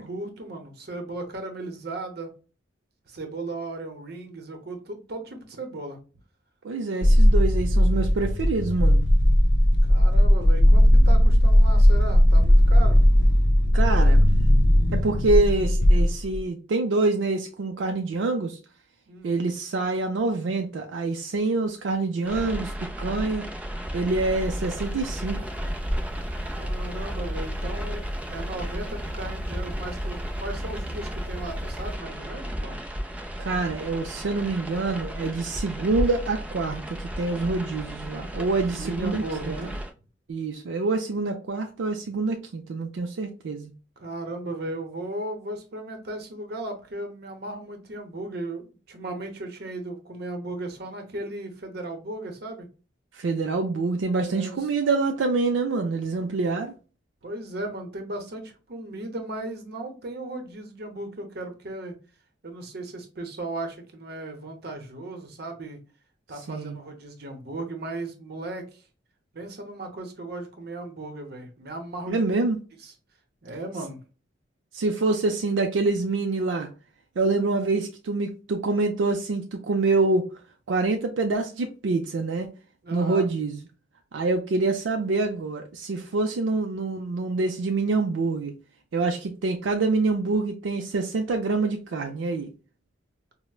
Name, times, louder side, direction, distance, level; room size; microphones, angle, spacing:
voice 1, 0.0-2.3 3.1-6.0 9.8-13.0 19.1-19.4 26.5-32.8 38.7-39.8 44.0-52.7 54.2-54.6 57.2-62.0 62.4-65.8 66.3-68.8 69.3-72.2 73.4-74.0 82.8-83.3, right 2 dB, 60° right, 0.7 m, -36 dB
voice 2, 6.6-9.0 13.7-14.3 14.9-18.6 19.2-23.5 23.9-25.8 33.4-39.6 40.3-43.7 53.1-56.7 66.5-66.8 72.1-72.6 74.7-76.7 77.2-80.3 80.7-82.5 82.9-83.6 84.1-88.5 88.9-92.5, right 3 dB, 90° right, 0.4 m, -26 dB
sound 1, 7.0-16.4, equal, 70° left, 0.8 m, -17 dB
sound 2, 22.2-39.9, equal, 5° right, 0.3 m, -35 dB
sound 3, 24.1-32.0, equal, 30° left, 0.8 m, -33 dB
4.2 x 2.0 x 2.3 m
head